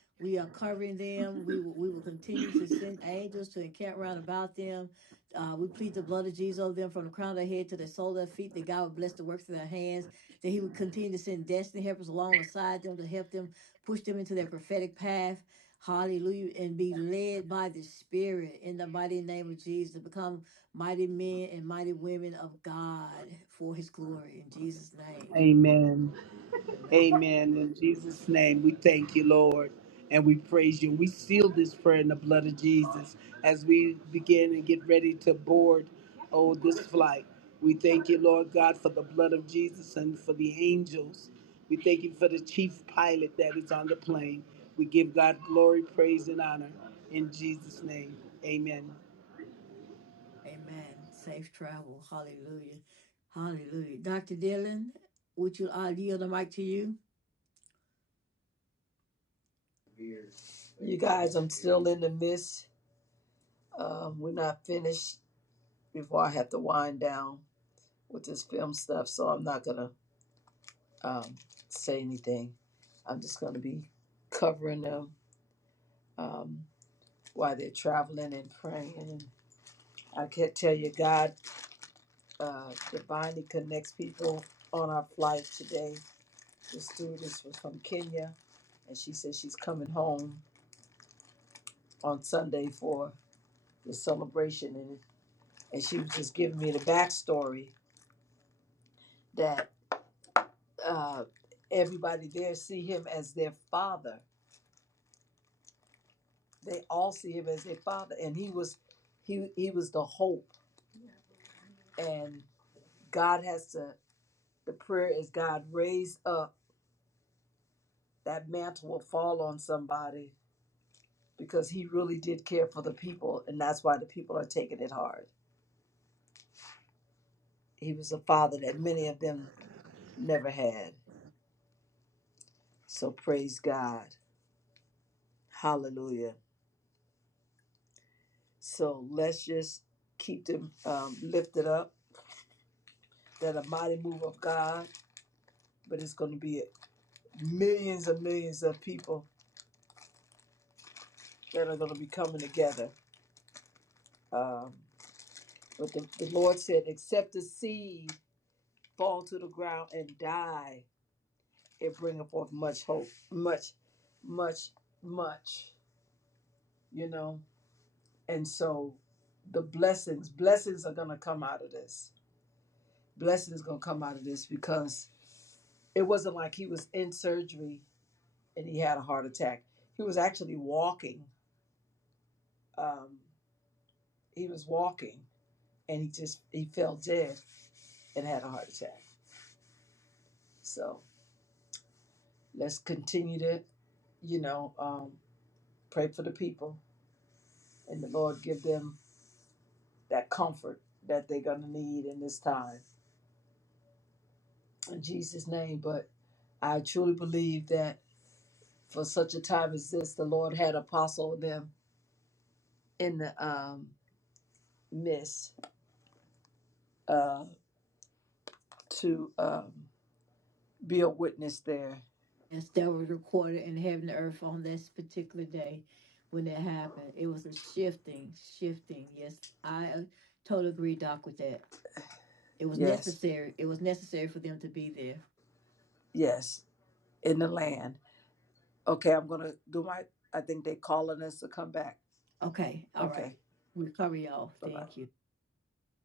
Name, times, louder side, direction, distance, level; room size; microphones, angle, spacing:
voice 1, 0.2-25.4 26.7-27.1 50.4-52.8 53.3-54.9 55.4-57.0 222.5-225.8 226.3-229.4 229.6-230.1 230.5-231.6 232.6-235.2 242.4-243.3 243.7-245.1, right 3 dB, 55° right, 1.1 m, -36 dB
voice 2, 2.3-2.8 12.3-12.5 25.2-35.8 36.2-37.2 37.6-41.3 41.7-44.4 44.8-48.9 49.4-49.9, right 8 dB, 85° right, 0.3 m, -26 dB
voice 3, 60.0-62.6 63.7-65.2 65.9-67.4 68.1-69.9 71.0-71.4 71.7-72.5 73.1-73.8 74.3-75.1 76.2-76.6 77.4-79.3 80.1-81.7 82.4-84.5 84.7-86.0 86.6-88.3 88.9-90.4 92.0-93.1 93.8-95.0 95.7-97.7 99.3-99.7 99.9-100.0 100.4-100.5 100.8-101.3 101.7-104.2 106.6-108.7 109.3-110.4 110.9-111.1 111.6-112.4 113.1-113.9 114.7-116.5 118.3-120.3 121.4-125.2 126.6-126.8 127.8-129.5 130.2-130.9 132.9-134.1 135.5-136.4 138.6-139.8 140.2-141.9 142.1-142.4 143.3-145.0 145.9-146.7 147.3-149.2 150.8-152.9 154.3-155.4 155.7-158.2 159.0-160.8 161.8-163.7 164.2-164.7 165.0-165.7 166.9-167.4 168.3-168.9 169.5-172.1 173.2-175.1 176.0-177.8 178.6-179.6 180.0-181.3 182.8-183.2 184.4-185.2 185.9-189.0 189.3-189.5 190.6-191.0 192.5-193.6 194.2-195.2 195.9-196.8 197.9-198.9 200.1-200.8 201.0-202.8 204.8-206.0 206.6-207.9 208.9-211.7 213.0-213.9 214.9-215.5 217.1-217.5 218.9-219.9 220.8-222.0 227.6-227.7 232.0-232.2 232.7-233.1 236.1-236.6 237.2-237.9 238.9-240.0 240.3-241.9 243.0-243.3 244.7-244.9, left 1 dB, 15° left, 0.7 m, -33 dB
4.7 x 4.5 x 4.4 m
head